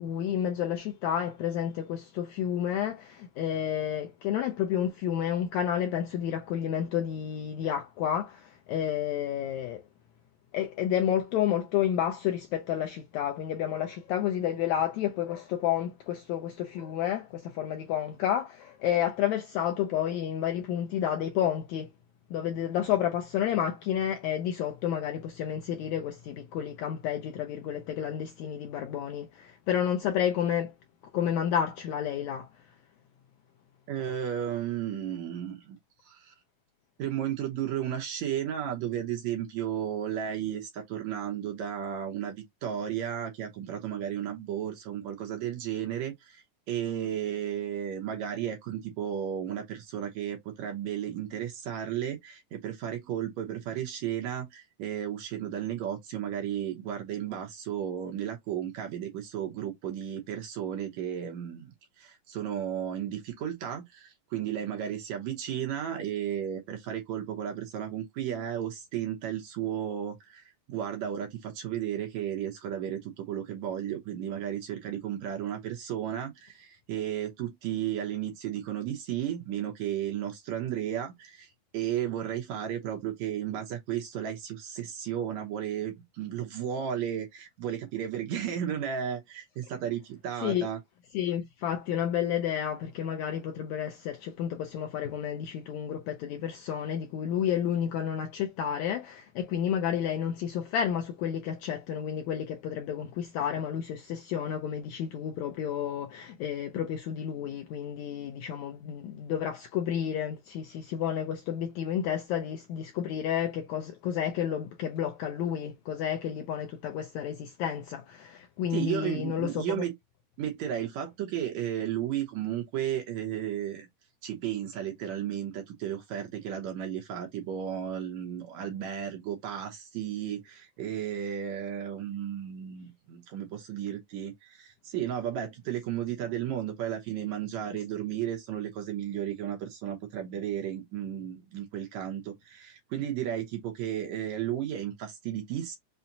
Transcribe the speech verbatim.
cui in mezzo alla città è presente questo fiume, eh, che non è proprio un fiume, è un canale, penso, di raccoglimento di, di acqua, eh, e- ed è molto, molto in basso rispetto alla città. Quindi abbiamo la città così dai due lati e poi questo, pont- questo, questo fiume, questa forma di conca, è attraversato poi in vari punti da dei ponti, dove de- da sopra passano le macchine e di sotto magari possiamo inserire questi piccoli campeggi, tra virgolette, clandestini di barboni. Però non saprei come, come mandarcela lei là. Ehm, Potremmo introdurre una scena dove, ad esempio, lei sta tornando da una vittoria che ha comprato magari una borsa o un qualcosa del genere e magari è con tipo una persona che potrebbe le- interessarle e per fare colpo e per fare scena, eh, uscendo dal negozio, magari guarda in basso nella conca, vede questo gruppo di persone che mh, sono in difficoltà, quindi lei magari si avvicina e per fare colpo con la persona con cui è, ostenta il suo guarda, ora ti faccio vedere che riesco ad avere tutto quello che voglio. Quindi magari cerca di comprare una persona e tutti all'inizio dicono di sì, meno che il nostro Andrea. E vorrei fare proprio che in base a questo lei si ossessiona, vuole, lo vuole, vuole capire perché non è, è stata Sì, rifiutata. sì, infatti è una bella idea perché magari potrebbero esserci, appunto possiamo fare come dici tu, un gruppetto di persone di cui lui è l'unico a non accettare e quindi magari lei non si sofferma su quelli che accettano, quindi quelli che potrebbe conquistare, ma lui si ossessiona, come dici tu, proprio, eh, proprio su di lui, quindi diciamo mh, dovrà scoprire, si, si, si pone questo obiettivo in testa di, di scoprire che cos- cos'è che, lo, che blocca lui, cos'è che gli pone tutta questa resistenza. Sì, io, Quindi non lo so io come... met- metterei il fatto che eh, lui comunque eh, ci pensa letteralmente a tutte le offerte che la donna gli fa, tipo mm, albergo, pasti, eh, mm, come posso dirti? Sì, no, vabbè, tutte le comodità del mondo, poi alla fine mangiare e dormire sono le cose migliori che una persona potrebbe avere in, in quel canto. Quindi direi tipo che eh, lui è infastiditissimo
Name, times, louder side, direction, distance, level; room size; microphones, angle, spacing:
voice 1, 0.0-9.8 10.5-21.9 22.3-30.7 31.1-32.5 90.4-90.7 91.1-119.8, left 9 dB, 80° left, 1.6 m, -30 dB
voice 2, 33.9-35.8 36.1-36.3 37.0-81.5 81.7-90.8 118.7-119.9 120.4-123.9 124.2-145.8, right 10 dB, 70° right, 2.0 m, -34 dB
5.8 x 2.1 x 2.6 m
omnidirectional pair, 3.7 m